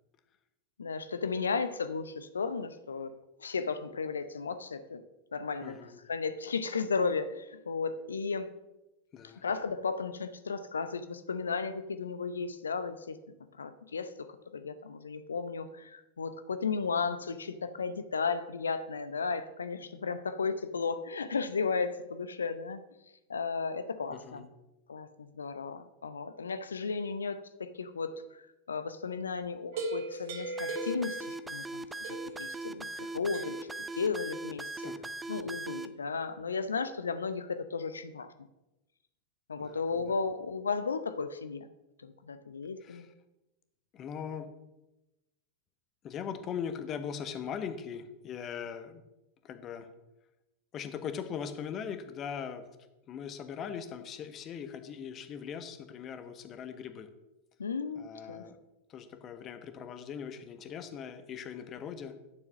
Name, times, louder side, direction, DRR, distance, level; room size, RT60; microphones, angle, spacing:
voice 1, 0.8-3.1 3.4-5.0 5.3-5.7 6.1-8.5 9.4-13.1 13.6-14.3 14.5-22.8 23.3-24.4 24.9-28.4 28.7-31.9 32.4-33.5 34.0-34.9 35.3-38.3 39.5-41.7 42.0-43.1 57.6-58.5, left 5 dB, 70° left, 11 dB, 0.7 m, -34 dB
voice 2, 5.6-6.0 9.1-9.4 24.1-24.5 34.8-35.1 39.6-40.1 42.8-43.1 43.9-44.5 46.0-49.0 49.4-49.9 50.7-52.7 53.1-57.1 57.9-58.6 58.9-62.1, left 7 dB, 30° left, 9 dB, 1.2 m, -40 dB
sound 1, 29.7-31.8 32.0-32.5 33.3-33.8, right 2 dB, 50° right, 1.9 m, -38 dB
sound 2, 30.6-35.9, right 2 dB, 10° right, 0.6 m, -39 dB
9.7 x 7.2 x 6.3 m, 0.95 s
figure-of-eight pair, 90°, 0 cm